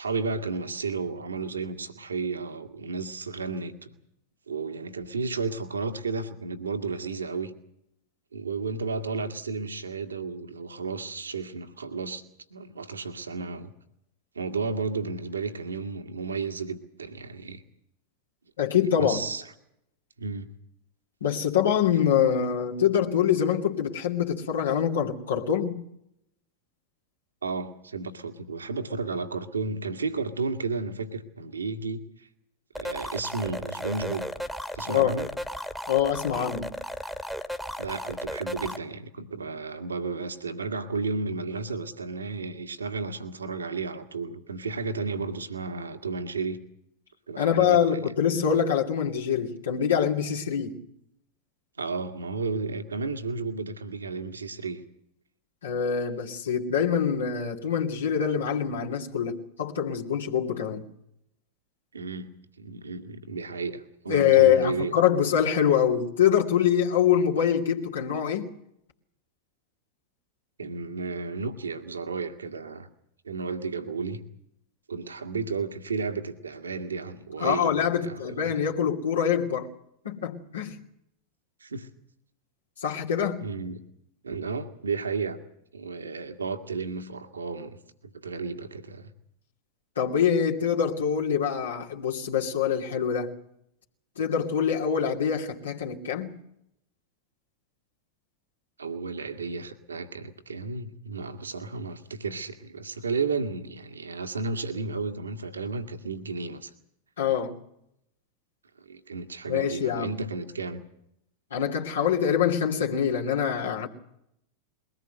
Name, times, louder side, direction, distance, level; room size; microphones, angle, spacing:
voice 1, 0.0-3.9 4.5-7.5 8.3-12.2 12.5-13.7 14.3-17.6 18.8-19.5 20.2-20.5 27.4-32.3 32.7-34.3 34.7-35.3 37.8-46.6 47.3-48.1 51.8-54.8 61.9-62.3 62.6-65.0 70.6-72.9 73.2-74.2 74.9-78.2 81.6-81.9 83.4-83.8 84.2-85.4 85.7-87.8 88.2-89.1 98.8-106.7 108.8-110.8, right 4 dB, 75° right, 1.8 m, -33 dB
voice 2, 18.6-19.2 21.2-25.8 34.9-35.2 35.9-36.7 47.4-50.8 55.6-60.8 64.1-68.5 77.4-79.7 80.0-80.8 82.8-83.4 90.0-93.3 94.2-96.4 107.2-107.6 109.5-110.2 111.5-113.9, left 8 dB, 70° left, 2.7 m, -25 dB
sound 1, 32.7-38.8, equal, ahead, 1.6 m, -35 dB
22.0 x 19.0 x 7.9 m
figure-of-eight pair, 90°, 0 cm